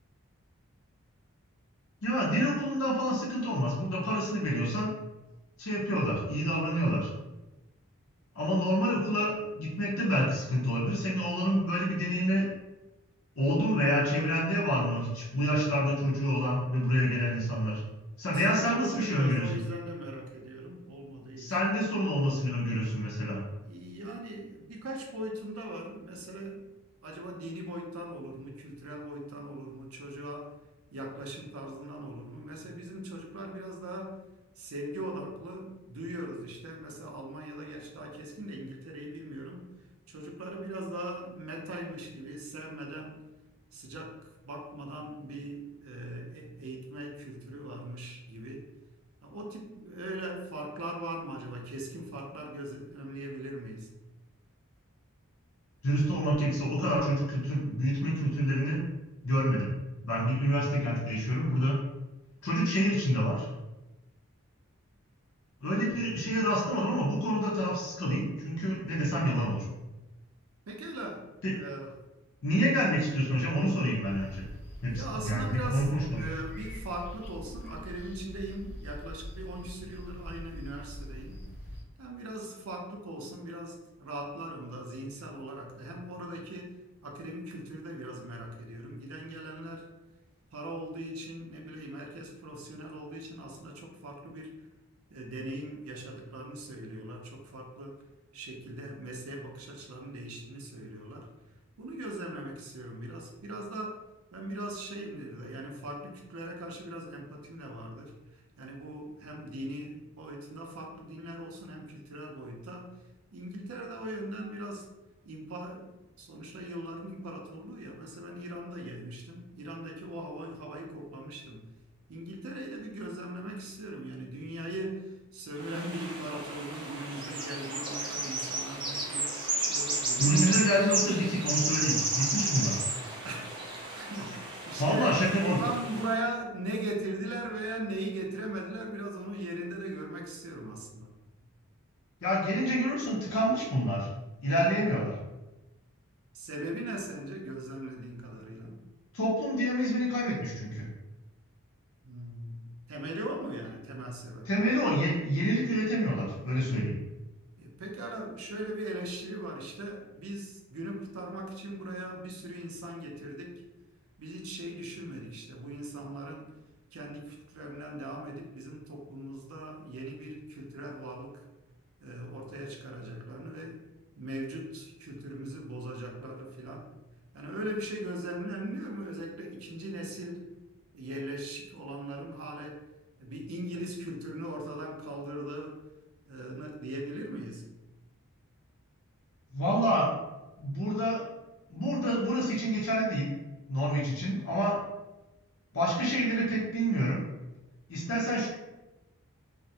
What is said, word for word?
Ya dil okulundan falan sıkıntı olmaz. Burada parasını veriyorsan şey yapıyorlar, iyi davranıyorlar. Ama normal okula gitmekte belki sıkıntı olabilir. Senin oğlanın böyle bir deneyimi oldu mu veya çevrende var mı hiç? Bu yaşlarda çocuğu olan ve buraya gelen insanlar. Sen, veya sen nasıl bir şey Evet, o öngörüyorsun? yüzden de merak ediyorum olmadığı için. Sen ne sorun olmasını öngörüyorsun mesela? Yani birkaç boyutunda var. Mesela acaba dini boyuttan olur mu, kültürel boyuttan olur mu, çocuğa yaklaşım tarzından olur mu? Mesela bizim çocuklar biraz daha sevgi odaklı duyuyoruz işte. Mesela Almanya'da gerçi daha keskin de İngiltere'yi bilmiyorum. Çocukları biraz daha metaymış gibi sevmeden, sıcak bakmadan bir e, eğitme kültürü varmış gibi. O tip öyle farklar var mı acaba? Keskin farklar gözlemleyebilir miyiz? Dürüst olmak gerekirse o kadar çocuk kültür, büyütme kültürlerini görmedim. Ben bir üniversite kentinde yaşıyorum. Burada çocuk şehir içinde var. Öyle bir şeye rastlamadım ama bu konuda tarafsız kalayım. Çünkü ne desem yalan olur. Pekala. Peki, Ee, niye gelmek istiyorsun hocam? Onu sorayım ben önce. Ya Hepsi, aslında yani bir konu biraz konuşmadık. e, bir farklılık olsun. Akademi içindeyim. Yaklaşık bir on küsur yıldır aynı üniversitedeyim. Hem biraz farklılık olsun, biraz rahatlarım da zihinsel olarak da. Hem oradaki akademik kültürü de biraz merak ediyorum. Giden gelenler para olduğu için, ne bileyim, herkes profesyonel olduğu için aslında çok farklı bir e, deneyim yaşadıklarını söylüyorlar. Çok farklı şekilde mesleğe bakış açılarının değiştiğini söylüyorlar. Bunu gözlemlemek istiyorum biraz. Biraz da ben biraz şeyimdir de, yani farklı kültürlere karşı biraz empatim de vardır. Yani bu hem dini boyutunda farklı dinler olsun hem kültürel boyutta. İngiltere'de o yönden biraz impar, sonuçta yılların imparatorluğu ya. Mesela ben İran'da gelmiştim. İran'daki o havayı, havayı koklamıştım. İngiltere'yi de bir gözlemlemek istiyorum. Yani dünyayı sömüren bir imparatorluğun günümüze geldiği noktada insanlar nasıl bir şey olduğunu Günümüze geldi nokta bitik, onu söyleyeyim. Bitmiş bunlar. Vallahi İşte şaka değil. oradan buraya ne getirdiler veya neyi getiremediler, biraz onu yerinde de görmek istiyorum aslında. Ya gelince görürsün tıkanmış bunlar. İlerleyemiyorlar. Sebebi ne sence gözlemlediğin kadarıyla? Toplum dinamizmini kaybetmiş çünkü. Hmm. Temeli o mu yani, temel sebep? Temeli o. Ye- yenilik üretemiyorlar. Öyle söyleyeyim. E, Pekala, şöyle bir eleştiri var işte. Biz günü kurtarmak için buraya bir sürü insan getirdik. Biz hiç şey düşünmedik işte. Bu insanların kendi kültürlerinden devam edip bizim toplumumuzda yeni bir kültürel varlık e, ortaya çıkaracaklarını ve mevcut kültürümüzü bozacaklarını filan. Yani öyle bir şey gözlemleniyor mu? Özellikle ikinci nesil yerleşik olanların hale bir İngiliz kültürünü ortadan kaldırdığını diyebilir miyiz? Valla burada burada burası için geçerli değil. Norveç için ama başka şeyleri pek bilmiyorum. İstersen şu-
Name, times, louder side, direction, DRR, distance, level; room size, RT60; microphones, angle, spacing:
voice 1, 2.0-4.9 5.6-7.1 8.4-12.5 13.4-17.8 18.2-19.6 21.4-23.4 55.8-58.8 59.2-59.7 60.0-61.8 62.4-63.5 65.6-69.6 71.4-71.5 72.4-74.4 74.8-76.2 130.2-132.8 134.8-135.6 142.2-144.1 144.4-145.2 149.1-150.9 154.5-157.0 189.5-190.1 190.6-191.2 191.7-193.3 193.7-194.8 195.7-197.2 197.9-198.5, equal, 75° left, -5 dB, 0.6 m, -28 dB
voice 2, 18.2-21.7 23.6-26.6 27.0-30.4 30.9-34.1 34.6-39.7 40.1-43.2 43.7-44.1 44.4-48.7 49.2-53.9 65.9-66.1 70.7-71.9 74.9-81.4 82.0-86.7 87.0-89.8 90.5-94.5 95.1-97.9 98.3-101.3 101.8-104.0 104.3-108.1 108.6-112.9 113.3-114.9 115.3-115.9 116.2-121.6 122.1-131.2 133.2-141.1 146.3-148.8 152.0-152.6 152.9-154.5 157.6-163.5 164.2-166.5 166.9-171.4 172.0-173.8 174.2-176.9 177.3-180.4 180.9-182.8 183.2-185.7 186.3-187.6, right 1 dB, 90° right, 1 dB, 0.5 m, -40 dB
sound 1, 74.0-81.8, equal, 5° right, 1.0 m, -43 dB
sound 2, 125.6-136.1, right 2 dB, 20° right, 0.3 m, -33 dB
2.4 x 2.1 x 2.7 m, 1.0 s
head